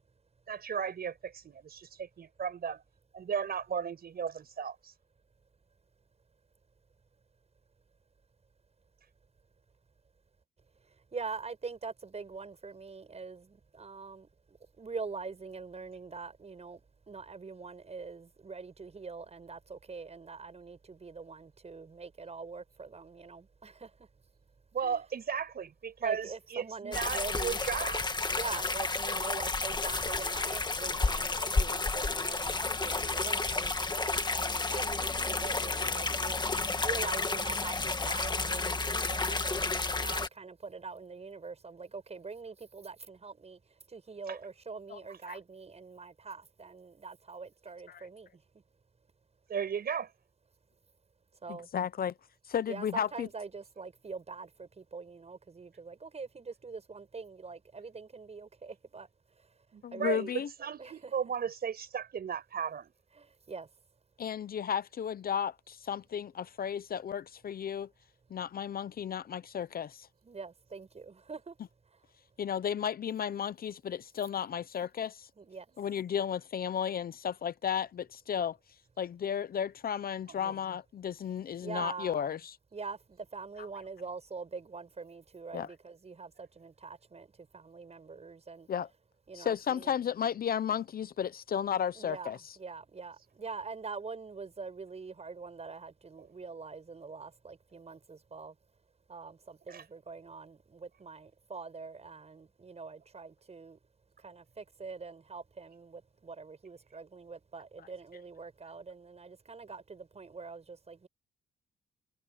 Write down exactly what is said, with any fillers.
That's your idea of fixing it. It's just taking it from them, and they're not learning to heal themselves. Yeah, I think that's a big one for me is um, realizing and learning that, you know, not everyone is ready to heal, and that's okay, and that I don't need to be the one to make it all work for them, you know. Well, exactly, because like if someone it's is not ready, your job. Yeah, like, I mean, like, for example, when I was I kind of put it out in the universe of like, okay, bring me people that can help me to heal or show me or guide me in my path, and that's how it started for me. There you go. So exactly. So did yeah, we help you? Sometimes I just like feel bad for people, you know, because you're just like, okay, if you just do this one thing, like everything can be okay. But right, Ruby, but some people want to stay stuck in that pattern. Yes. And you have to adopt something, a phrase that works for you. Not my monkey, not my circus. Yes, thank you. You know, they might be my monkeys, but it's still not my circus. Yes. When you're dealing with family and stuff like that, but still, like their their trauma and drama doesn't is yeah. not yours. Yeah, the family one is also a big one for me too, right? Yeah. Because you have such an attachment to family members, and yeah. You know, so sometimes it might be our monkeys, but it's still not our circus. Yeah, yeah, yeah, yeah. And that one was a really hard one that I had to realize in the last like few months as well. Um, some things were going on with my father, and you know, I tried to kind of fix it and help him with whatever he was struggling with, but it didn't really work out. And then I just kind of got to the point where I was just like,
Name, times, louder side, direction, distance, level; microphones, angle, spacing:
voice 1, 0.5-2.8 3.1-4.9 24.7-26.3 26.5-28.0 36.6-36.7 49.5-50.1 59.7-62.9 80.3-80.5 99.7-99.8, right 7 dB, 50° right, 6.0 m, -35 dB
voice 2, 10.8-16.8 17.1-24.1 24.8-25.0 26.0-27.6 28.4-48.6 51.4-51.7 52.7-59.7 59.9-60.4 60.8-61.1 63.1-63.7 70.2-71.6 71.8-72.1 75.4-75.7 81.6-82.4 82.7-88.7 89.3-89.9 91.9-98.6 99.1-103.8 104.2-111.1, right 4 dB, 30° right, 7.4 m, -44 dB
sound 1, 26.9-40.3, left 3 dB, 20° left, 1.9 m, -31 dB
voice 3, 51.7-52.1 52.5-53.3 59.8-60.5 64.2-67.9 68.3-70.1 72.4-75.3 75.8-78.6 79.0-82.6 85.5-85.7 88.7-88.9 89.3-92.4, left 8 dB, 50° left, 0.8 m, -33 dB
cardioid pair, 90°, 20 cm